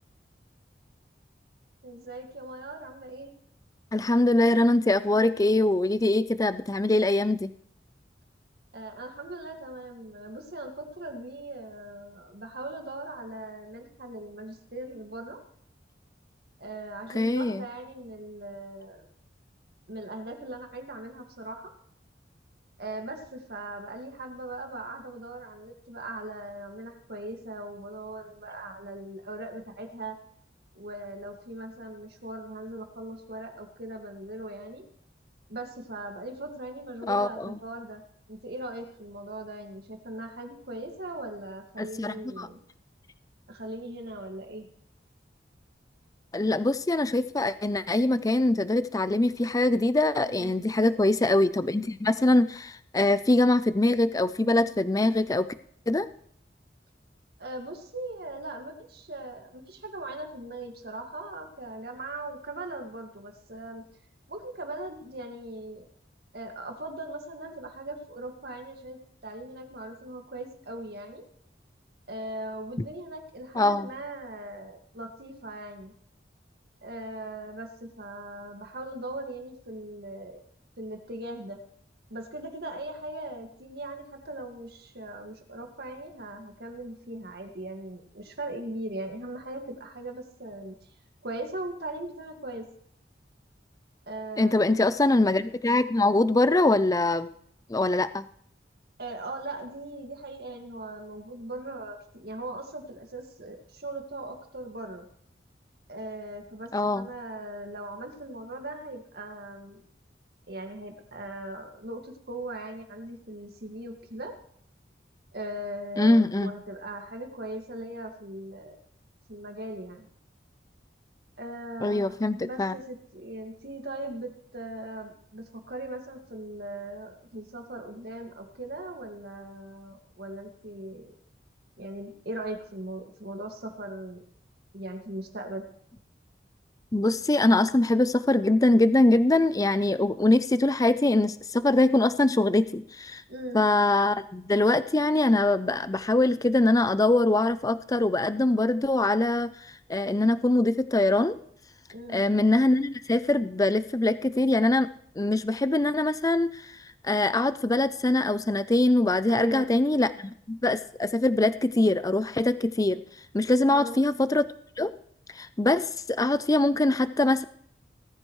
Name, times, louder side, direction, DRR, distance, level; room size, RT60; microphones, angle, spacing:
voice 1, 1.8-3.3 8.7-15.4 16.6-19.1 19.9-21.7 22.8-30.2 30.7-34.8 35.5-38.0 38.3-42.6 43.5-44.7 50.2-50.5 57.4-63.9 64.3-65.9 66.3-71.2 72.1-75.9 76.8-80.4 80.8-81.6 82.1-90.9 91.2-92.7 94.1-94.9 99.0-105.1 105.9-109.8 110.5-114.3 115.3-118.8 119.3-120.1 121.4-131.1 131.8-134.2 134.7-135.7 143.3-143.6 151.9-152.2 159.3-159.7 163.7-164.0, right 1 dB, 60° right, 4 dB, 2.1 m, -39 dB
voice 2, 3.9-7.5 17.1-17.6 37.1-37.6 41.8-42.5 46.3-55.5 55.9-56.1 73.6-73.9 94.4-97.3 97.7-98.2 106.7-107.1 116.0-116.5 121.8-122.8 136.9-143.2 143.5-149.5 149.9-151.3 152.1-156.8 157.0-163.0 163.3-164.5 164.8-164.9 165.3-167.4, left 2 dB, 20° left, 14 dB, 0.5 m, -23 dB
18.5 x 14.0 x 3.2 m, 0.64 s
head